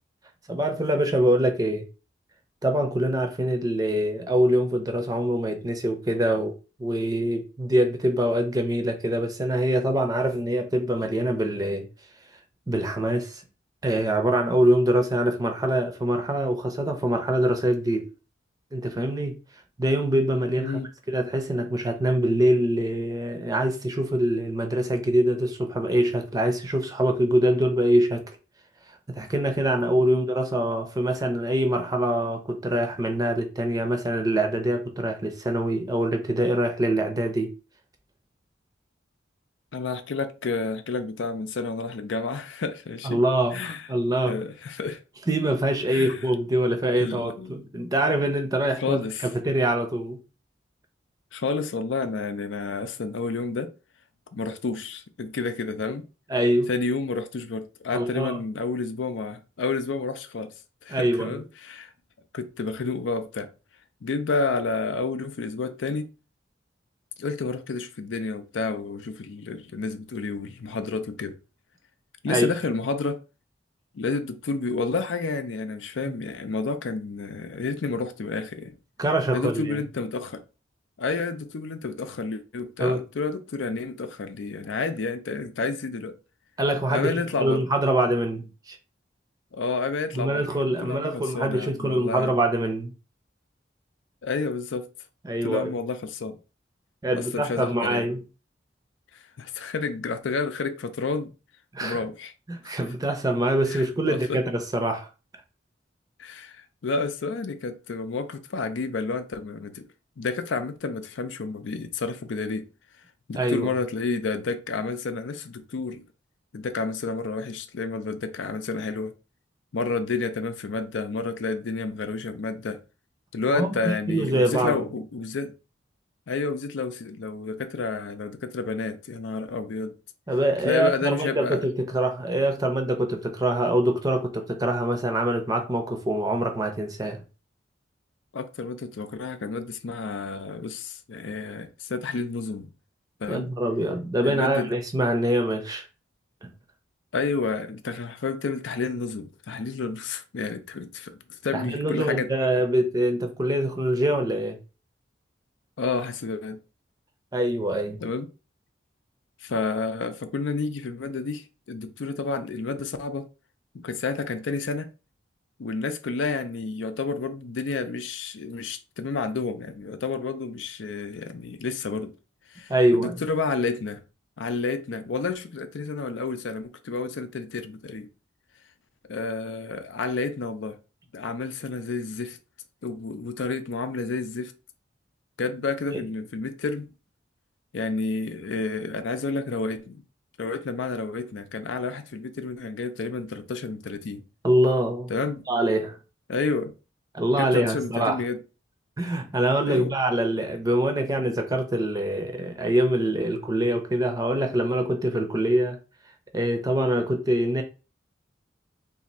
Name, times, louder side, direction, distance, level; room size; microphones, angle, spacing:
voice 1, 0.5-1.8 2.6-11.9 12.7-13.4 13.8-18.1 18.7-19.4 19.8-20.8 21.1-28.2 29.1-37.5 43.0-44.4 45.3-50.2 56.3-56.7 57.9-58.3 60.9-61.4 72.3-72.5 79.0-79.8 82.8-83.0 86.6-88.8 90.1-92.9 95.2-95.7 97.0-98.2 101.7-102.0 102.5-105.1 113.3-113.7 123.5-124.8 130.3-137.2 143.3-145.9 146.4-146.5 151.5-154.6 157.3-158.0 172.7-173.2 194.4-195.1 195.5-196.0 197.1-198.2 199.0-205.8 206.3-207.6, right 1 dB, 20° right, 0.5 m, -24 dB
voice 2, 39.7-43.2 43.5-43.9 44.3-45.0 45.9-46.3 47.0-47.6 48.8-49.3 51.3-53.7 54.3-56.0 56.7-60.5 60.8-61.9 62.3-63.5 64.0-66.1 67.2-71.4 72.2-73.2 73.9-78.8 79.3-80.4 81.0-86.1 86.9-87.6 89.5-90.4 90.8-92.4 94.2-94.9 95.4-96.4 97.1-98.1 99.1-101.3 101.8-102.3 103.7-104.4 106.2-109.9 110.2-112.7 113.3-116.1 116.5-119.1 119.7-122.8 123.3-125.5 126.3-129.9 130.6-131.6 138.3-142.7 143.2-143.5 144.2-144.7 147.1-152.3 155.8-156.6 158.0-158.3 159.4-163.2 163.7-164.9 165.6-172.1 172.5-174.0 174.4-178.1 179.1-180.8 181.1-182.4 182.8-184.5 185.4-186.9 187.7-190.0 190.4-194.2 195.1-195.4 196.3-196.7 197.4-198.4 199.7-199.9, left 4 dB, 85° left, 0.5 m, -30 dB
2.7 x 2.5 x 4.1 m
head